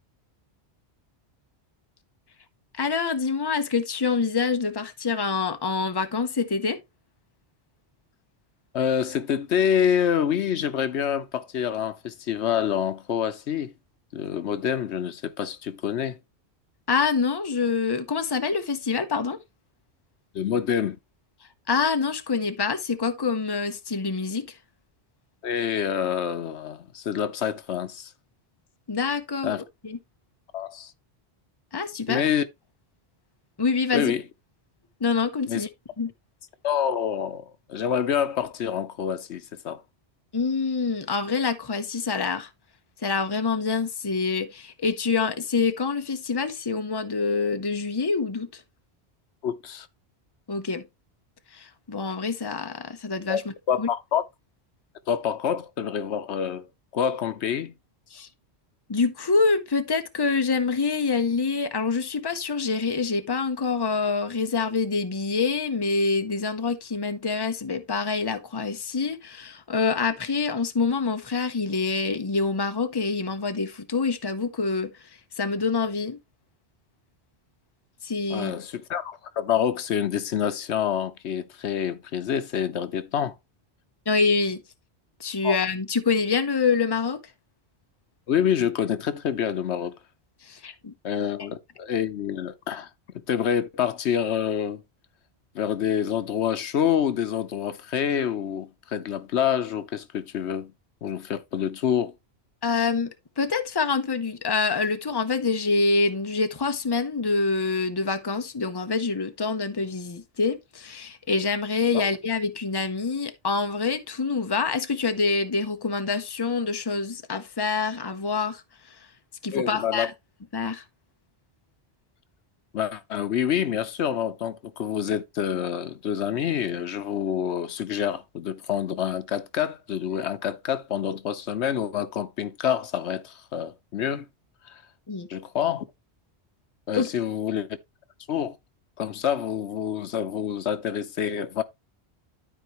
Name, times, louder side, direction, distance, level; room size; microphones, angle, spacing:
voice 1, 2.7-6.8 16.9-19.4 21.7-24.6 28.9-29.6 29.8-30.0 31.7-32.3 33.6-34.1 35.0-35.7 36.0-36.1 40.3-42.5 43.0-48.6 50.5-50.9 51.5-53.4 53.8-53.9 58.1-58.3 58.9-75.1 75.4-76.2 78.0-78.5 84.1-84.6 85.2-87.2 90.4-90.9 102.6-118.6 118.9-119.0 119.4-120.1 120.5-120.8 135.1-135.3 137.0-137.1, left 4 dB, 25° left, 0.8 m, -26 dB
voice 2, 8.7-13.7 14.1-16.2 20.3-21.0 25.4-28.1 29.4-29.6 30.5-30.9 32.1-32.5 33.9-34.2 35.5-35.6 36.6-39.8 49.4-49.9 53.3-53.4 53.7-54.2 55.1-56.7 56.9-57.7 78.3-83.4 85.4-85.6 88.3-89.9 91.0-92.9 93.3-94.8 95.5-100.7 101.0-102.1 111.9-112.0 119.5-120.1 122.7-134.3 134.7-134.8 135.3-135.8 136.9-137.7 138.3-138.6 139.0-141.6, left 9 dB, 80° left, 1.1 m, -27 dB
12.5 x 4.6 x 3.0 m
omnidirectional pair, 1.1 m